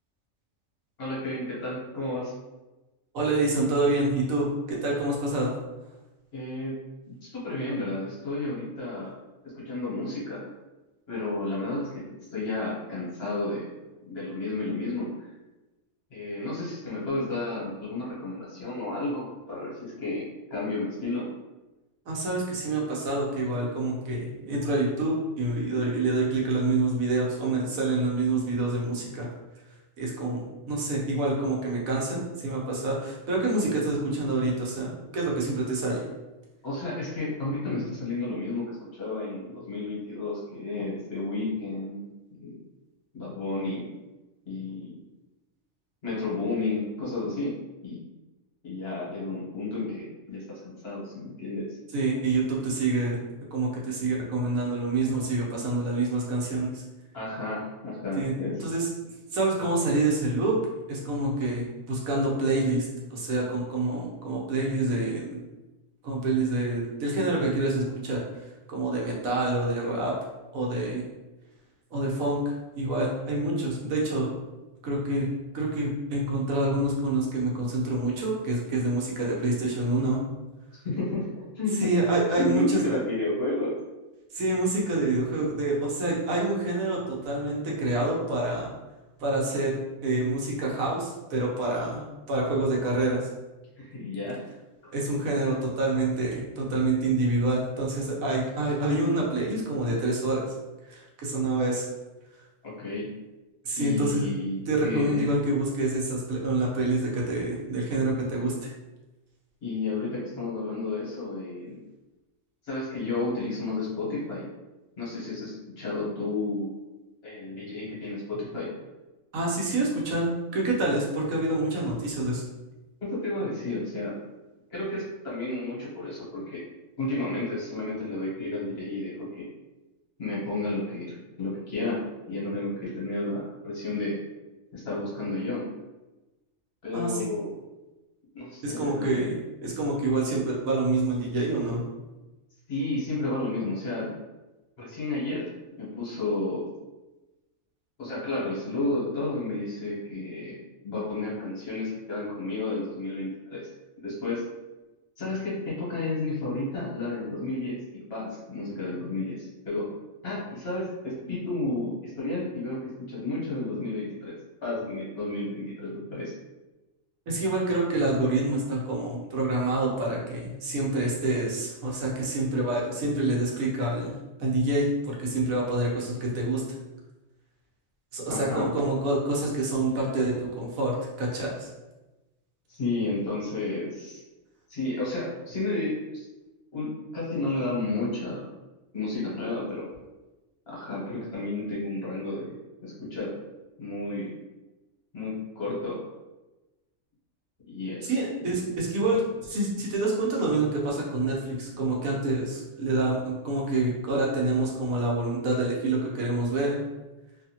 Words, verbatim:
Hola Kevin, ¿qué tal? ¿Cómo vas? Hola Edison, ¿todo bien? ¿Y tú? ¿Qué tal? ¿Cómo has pasado? Eh, Súper bien, ¿verdad? Estoy ahorita escuchando música, pero la verdad es que estoy ya cansado de, de lo mismo y lo mismo. Eh, no sé si es que me puedes dar alguna recomendación o algo para ver si es que cambio mi estilo. Ah, sabes que sí me ha pasado que igual como que entro a YouTube y, y doy- y le doy clic a los mismos videos o me salen los mismos videos de música. Es como, no sé, igual como que me cansa, sí me ha pasado. Pero ¿qué música estás escuchando ahorita? O sea, ¿qué es lo que siempre te sale? O sea, es que ahorita me está saliendo lo mismo que escuchaba en dos mil veintidós, que es The Weeknd, mm, Bad Bunny y Metro Boomin, cosas así. Y, y ya llega un punto en que ya estás cansado, ¿sí me entiendes? Sí, y YouTube te sigue, como que te sigue recomendando lo mismo, sigue pasando las mismas canciones. Ajá, ajá, Sí, eso. entonces, ¿sabes cómo salir de ese loop? Es como que buscando playlist, o sea, con, como, como playlist de, como playlist de, del género que quieres escuchar, como de metal o de rap o de, o de funk, igual, hay muchos. De hecho, creo que, creo que he encontrado algunos con los que me concentro mucho, que es, que es de música de PlayStation uno. Sí, hay, hay muchos. Música de videojuegos. Sí, música de videojuego, de, o sea, hay un género totalmente creado para, para hacer eh, música house, pero para, para juegos de carreras. Ya. Es un género totalmente, totalmente individual. Entonces, hay, hay, había una playlist como de tres horas que sonaba eso. Ok. Sí, entonces ¿Y te recomiendo igual qué? que busques esas, pla- o la playlist de que te, del género que te guste. Y ahorita que estamos hablando de eso, eh, sabes que yo utilizo más Spotify. No sé si has escuchado tú el D J que tiene Spotify. Ah, sí, sí, he escuchado. ¿Qué, qué tal es? Porque ha habido muchas noticias de eso. Eso te iba a decir, o sea, creo que es también mucho por eso, porque últimamente solamente le doy clic al D J y dejo que me ponga lo que, lo que quiera. Y ya no tengo que tener la presión de estar buscando yo. Ah, sí. Pero, no Es sé, como déjame. que, es como que igual siempre va lo mismo el D J, ¿o no? Sí, siempre va lo mismo. O sea, recién ayer me puso, o sea, claro, el saludo de todo y me dice que va a poner canciones que quedan conmigo del dos mil veintitrés. Después, ¿sabes qué época es mi favorita? La del dos mil diez. Y paz, música del dos mil diez. Luego, ah, y sabes, es- vi tu historial y veo que escuchas mucho del dos mil veintitrés. Paz, mi- dos mil veintitrés otra vez. Es que igual creo que el algoritmo está como programado para que siempre estés, o sea, que siempre va, siempre le des clic al, al D J, porque siempre va a poner cosas que te gustan. So- O sea, co- Ajá. como, co- cosas que son parte de tu confort, ¿cachas? Sí, entonces, sí, o sea, sí me, ul- casi no le he dado mucha música nueva, pero, ajá, creo que también tengo un rango de escucha muy, muy corto y eso. Sí, es, es que igual, si, si te das cuenta, es lo mismo que pasa con Netflix, como que antes le da, como que ahora tenemos como la voluntad de elegir lo que queremos ver.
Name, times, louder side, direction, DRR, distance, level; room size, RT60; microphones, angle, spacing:
voice 1, 1.0-2.3 6.3-6.8 7.1-9.2 9.5-10.5 11.1-13.7 14.0-15.3 16.1-21.2 36.6-42.0 42.4-42.6 43.1-43.9 44.5-45.0 46.0-47.5 47.8-48.0 48.6-51.7 57.1-58.5 80.8-81.3 81.5-81.9 82.2-83.8 93.8-94.4 102.6-103.1 103.8-105.3 109.6-111.8 112.7-114.4 115.0-116.7 117.2-118.7 123.0-124.1 124.7-126.6 127.0-129.5 130.2-132.0 132.3-134.2 134.7-135.7 136.8-137.5 138.3-139.3 142.7-144.1 144.8-145.5 145.8-146.7 148.0-150.6 150.8-153.6 154.0-154.4 155.2-157.8 158.1-159.9 160.2-164.4 164.6-166.3 178.3-178.7 182.7-184.2 184.7-186.3 186.7-188.5 188.9-189.9 190.7-192.5 192.8-193.3 193.8-194.3 195.1-196.0 197.7-198.1 198.4-198.5, left 2 dB, 50° left, -6 dB, 1.2 m, -32 dB
voice 2, 3.1-5.5 22.1-29.3 30.0-36.0 51.9-53.2 53.5-56.8 58.2-58.3 58.6-58.9 59.3-60.6 60.9-65.4 66.0-68.2 68.7-70.1 70.5-71.0 71.9-74.3 74.8-75.3 75.5-80.2 81.8-83.0 84.3-88.7 89.2-93.2 94.9-100.4 100.9-101.9 103.6-104.3 104.7-108.7 119.3-122.4 136.9-137.3 138.6-141.8 167.3-174.1 174.4-176.6 178.1-181.7 198.1-206.8, right 2 dB, 90° right, -3 dB, 1.2 m, -27 dB
2.8 x 2.4 x 2.7 m, 1.1 s
omnidirectional pair, 1.4 m